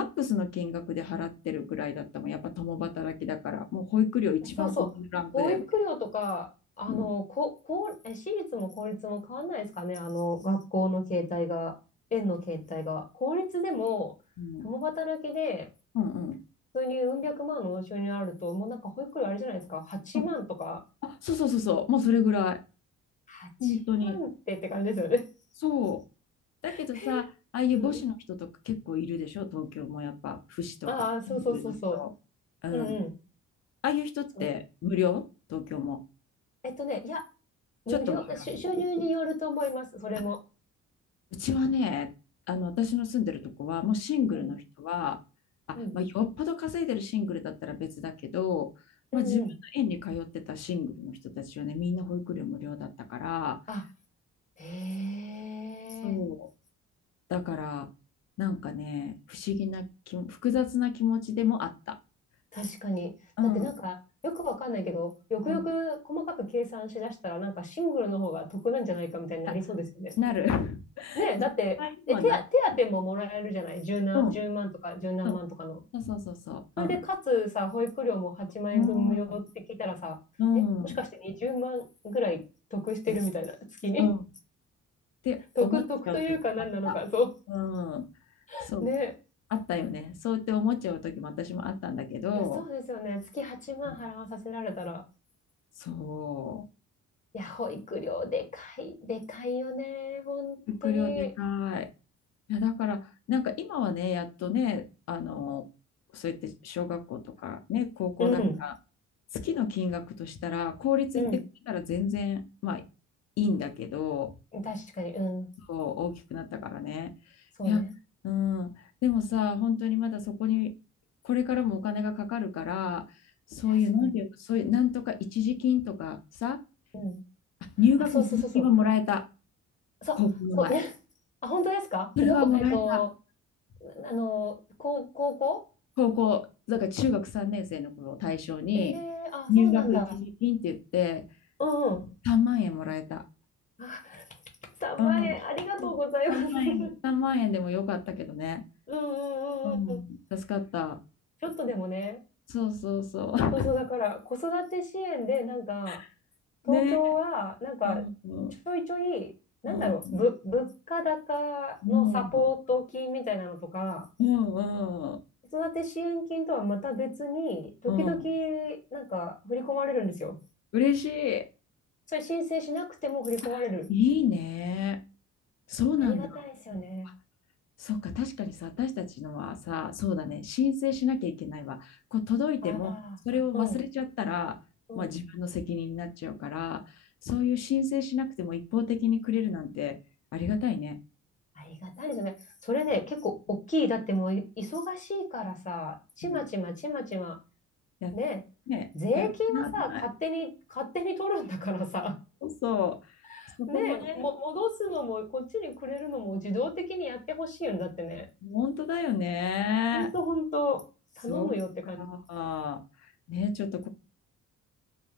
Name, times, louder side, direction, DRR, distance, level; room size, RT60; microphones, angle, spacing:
voice 1, 0.0-5.6 6.9-7.1 14.4-14.7 15.9-16.4 20.1-20.3 21.0-22.6 23.6-24.2 25.6-26.0 26.6-30.9 31.3-32.1 32.6-33.0 33.8-36.0 37.9-38.6 40.2-40.3 41.3-42.1 42.5-45.2 45.7-48.7 49.1-53.6 56.0-56.5 57.3-57.9 58.4-62.0 63.4-63.7 65.5-65.6 69.5-69.6 70.2-71.5 71.8-72.4 74.1-74.4 75.2-75.4 75.9-77.0 78.7-79.2 80.4-81.0 83.1-83.2 84.0-84.2 85.2-86.4 86.8-86.9 87.5-88.1 88.7-88.9 89.5-92.6 93.9-94.0 95.8-96.6 97.4-97.6 100.7-101.9 102.5-105.7 106.1-108.7 109.4-112.8 113.4-114.3 115.7-117.1 117.6-117.8 118.2-118.7 119.0-120.7 121.2-123.0 123.5-126.6 127.6-129.3 130.2-130.7 132.2-133.0 136.0-139.0 139.5-141.2 141.9-143.2 145.0-145.4 145.8-146.0 146.3-148.6 149.6-151.0 152.5-153.7 155.9-156.0 156.7-157.0 157.8-158.5 159.7-160.2 161.8-162.4 164.2-165.2 167.9-168.3 170.7-171.5 173.5-173.6 173.9-175.0 175.7-176.3 177.8-182.9 183.2-184.6 185.0-186.8 187.2-190.0 190.3-191.0 196.2-196.4 198.0-198.1 198.7-198.9 199.2-200.1 202.4-203.0 203.6-204.2 208.4-210.1 211.3-211.5 212.0-212.8 213.3-213.9, left 8 dB, 60° left, 8 dB, 0.5 m, -29 dB
voice 2, 5.3-6.5 6.8-11.7 12.1-14.1 14.6-15.7 16.7-20.8 23.3-23.7 24.0-25.2 26.6-27.2 27.7-28.0 30.9-32.0 32.7-33.1 34.4-34.5 36.6-37.2 37.9-40.4 44.3-44.5 45.7-46.0 49.1-49.5 53.7-53.8 54.6-56.2 62.5-63.1 63.5-63.9 64.2-70.2 71.1-71.8 72.1-75.8 76.8-79.4 79.8-80.2 80.8-82.4 82.7-83.5 83.8-84.0 85.6-87.3 88.5-89.1 92.3-95.0 97.3-100.6 100.8-101.3 108.2-108.6 111.1-111.4 114.5-115.5 117.6-117.9 123.9-124.2 126.9-127.2 128.1-128.7 130.0-130.2 130.6-130.9 131.4-133.1 133.8-134.5 134.8-135.6 138.7-140.0 141.6-142.0 143.8-144.2 144.8-146.9 148.9-150.0 151.4-152.2 153.5-156.0 156.6-158.0 158.7-159.3 159.6-164.1 165.5-170.4 172.1-173.9 176.0-177.1 182.6-183.2 183.5-183.8 184.9-185.1 191.6-192.3 192.6-193.3 193.7-197.3 198.1-198.4 198.9-202.1 203.3-208.3 209.9-210.8 211.2-212.0, left 3 dB, 25° left, 3 dB, 0.8 m, -31 dB
2.4 x 2.2 x 3.1 m, 0.30 s
cardioid pair, 90°, 30 cm